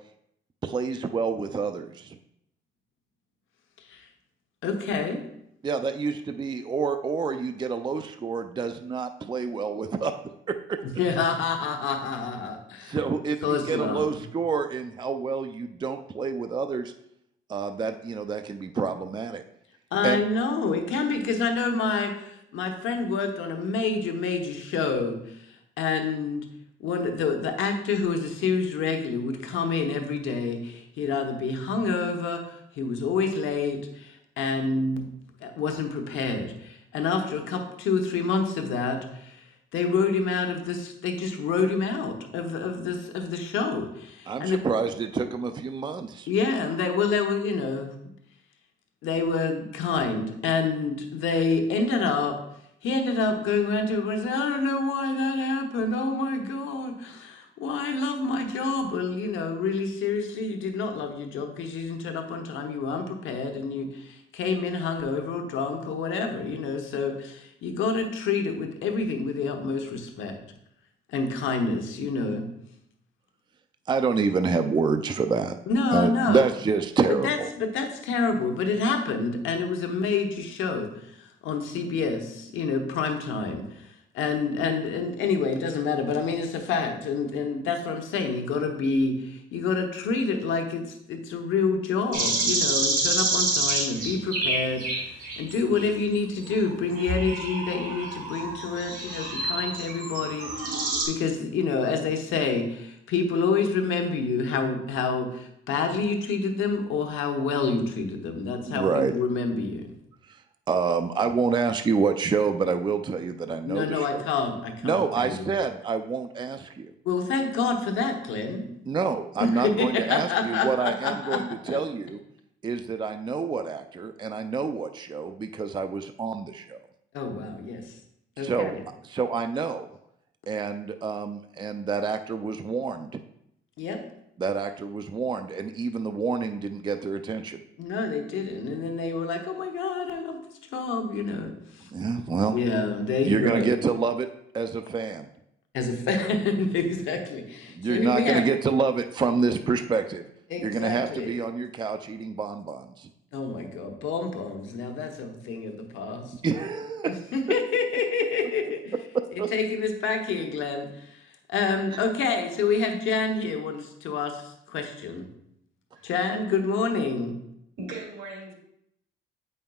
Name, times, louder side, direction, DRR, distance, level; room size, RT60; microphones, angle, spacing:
voice 1, 0.6-2.2 5.6-10.1 10.5-10.9 12.8-16.9 17.5-19.4 20.0-20.3 44.3-46.3 73.9-75.6 75.9-77.5 108.6-109.1 110.3-110.4 110.7-114.2 114.8-116.9 118.9-122.2 122.6-126.8 128.4-128.7 129.0-129.9 130.5-133.2 134.4-137.6 141.9-142.6 143.2-144.3 144.5-145.3 147.7-150.3 150.6-153.1 156.4-157.1 159.1-159.5 161.9-162.0, right 5 dB, 25° right, 9 dB, 0.4 m, -27 dB
voice 2, 4.6-5.2 10.8-13.0 13.4-14.0 19.9-25.5 25.8-26.5 26.8-35.1 35.4-39.4 39.7-44.6 46.3-47.9 49.0-52.4 52.8-70.4 71.1-72.5 75.7-76.4 77.2-100.8 101.0-109.9 113.6-115.5 117.0-118.7 119.4-121.4 121.7-121.8 127.1-128.0 128.4-128.8 133.8-134.0 137.8-140.4 140.7-141.9 142.5-143.7 145.7-148.5 150.5-151.3 153.3-156.3 157.1-158.9 159.5-161.2 161.5-165.3 166.0-167.3, left 4 dB, 85° left, 4 dB, 1.0 m, -28 dB
sound 1, 92.1-95.8 96.4-101.1, right 2 dB, 45° right, 2.3 m, -28 dB
voice 3, 167.8-168.5, right 2 dB, 75° right, -2 dB, 2.2 m, -38 dB
8.5 x 5.4 x 2.3 m, 0.75 s
cardioid pair, 90°, 20 cm